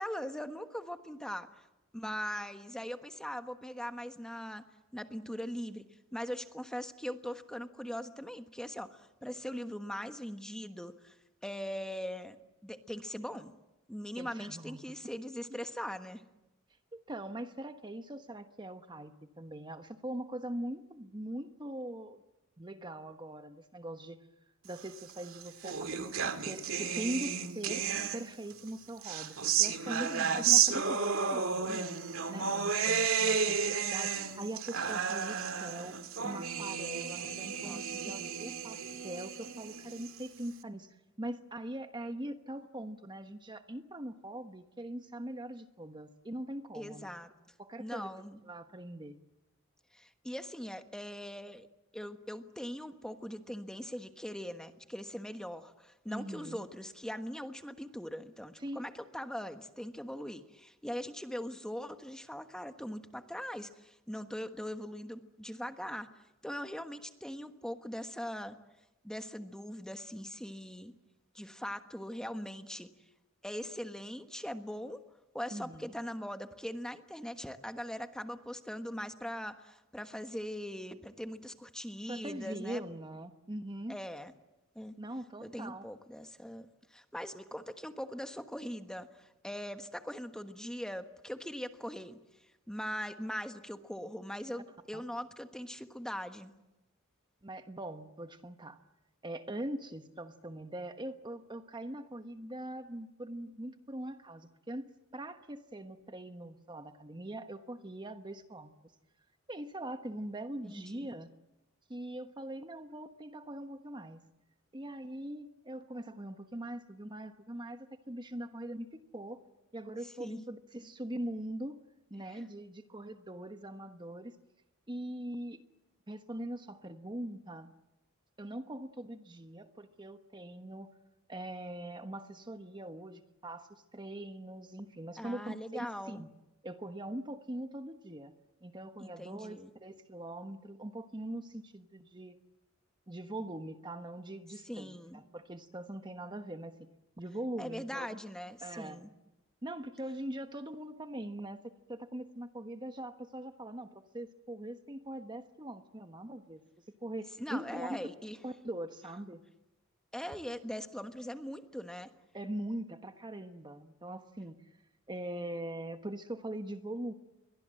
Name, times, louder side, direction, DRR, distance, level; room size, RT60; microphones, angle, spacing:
voice 1, 0.0-1.7 1.9-4.6 4.9-5.8 6.1-11.2 11.4-12.4 12.6-13.5 13.9-16.2 29.8-30.4 37.6-38.1 46.7-47.3 47.8-48.4 49.9-51.7 51.9-66.1 66.4-68.6 69.0-70.9 71.3-72.9 73.4-75.0 75.3-82.8 83.9-84.3 84.7-84.9 85.4-92.2 92.7-96.5 110.6-111.0 120.2-120.4 122.3-122.4 135.2-136.2 139.0-139.7 144.6-145.2 147.6-149.1 157.4-158.4 160.1-162.1, equal, 5° left, 7 dB, 1.3 m, -41 dB
voice 2, 14.2-14.9 16.9-22.2 22.6-24.2 24.6-27.9 28.1-31.9 32.3-47.1 47.6-49.2 56.1-56.6 58.6-58.9 75.5-75.9 82.1-84.0 85.0-85.8 94.9-95.0 97.4-98.8 99.2-108.7 109.5-111.3 111.9-114.2 114.7-119.4 119.7-121.8 122.1-124.3 124.9-125.6 126.1-127.7 128.4-130.9 131.3-136.3 136.6-138.3 138.6-142.4 143.1-146.7 147.2-148.2 148.6-149.0 149.6-151.6 151.9-156.6 157.0-158.1 158.4-159.4 162.3-164.6 165.1-167.1, right 1 dB, 20° right, 8 dB, 1.2 m, -42 dB
sound 1, 25.1-28.5 29.0-40.5, right 7 dB, 80° right, 2.1 m, -32 dB
29.0 x 23.0 x 7.7 m, 0.97 s
head